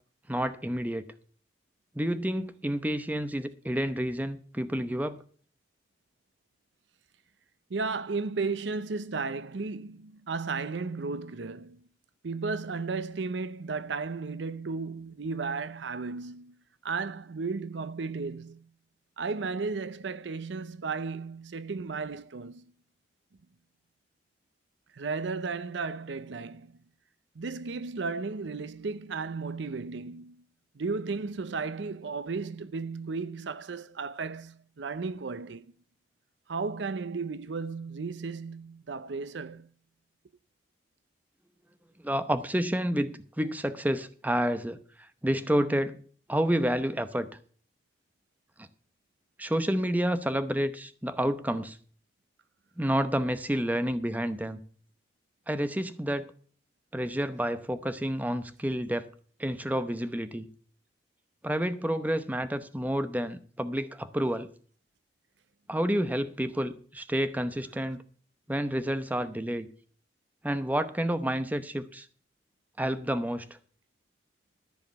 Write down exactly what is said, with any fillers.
not immediate. Do you think impatience is a hidden reason people give up? Yeah, impatience is directly a silent growth killer. People underestimate the time needed to rewire habits and build competence. I manage expectations by setting milestones rather than the deadline. This keeps learning realistic and motivating. Do you think society obsessed with quick success affects learning quality? How can individuals resist the pressure? The obsession with quick success has distorted how we value effort. Social media celebrates the outcomes, not the messy learning behind them. I resist that pressure by focusing on skill depth instead of visibility. Private progress matters more than public approval. How do you help people stay consistent when results are delayed? And what kind of mindset shifts help the most?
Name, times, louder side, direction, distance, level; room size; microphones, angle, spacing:
voice 1, 0.3-1.1 1.9-5.2 42.0-46.0 46.3-47.3 48.6-48.7 49.4-51.8 52.8-54.6 55.5-56.2 56.9-59.1 59.4-60.5 61.4-64.5 65.7-68.0 68.5-69.7 70.4-72.1 72.8-73.5, equal, 10° right, 0.8 m, -29 dB
voice 2, 7.7-11.8 12.2-16.5 16.8-18.7 19.2-22.6 24.9-26.8 27.4-30.4 30.7-35.7 36.5-39.7, right 4 dB, 75° right, 0.6 m, -34 dB
14.0 x 4.9 x 8.1 m
head